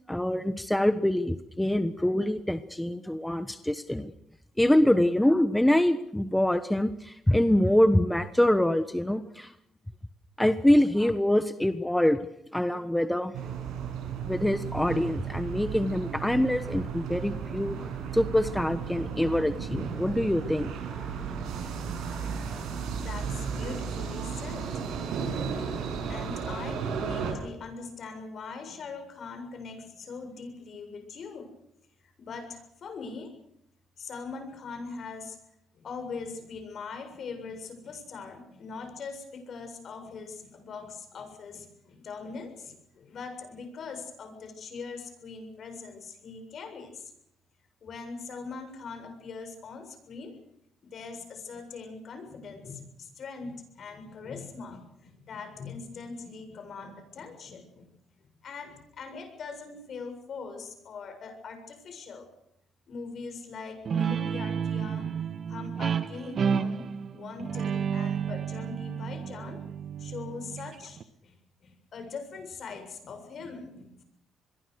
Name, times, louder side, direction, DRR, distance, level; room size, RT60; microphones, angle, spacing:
voice 1, 0.1-4.1 4.6-9.5 10.4-12.2 12.5-13.3 14.3-17.8 18.1-20.7, left 1 dB, 5° left, 10 dB, 1.3 m, -25 dB
sound 1, 13.3-27.3, right 6 dB, 85° right, 7.5 m, -34 dB
voice 2, 23.0-24.7 26.1-31.5 32.2-33.3 34.0-35.4 35.7-47.1 47.8-50.3 50.8-57.8 58.4-62.3 62.9-65.1 65.5-69.6 70.0-71.3 71.6-74.0, left 4 dB, 60° left, 7 dB, 7.3 m, -41 dB
Guitar, 63.8-71.0, right 7 dB, 55° right, 1.6 m, -31 dB
26.0 x 22.0 x 6.6 m, 0.78 s
cardioid pair, 90°, 0 cm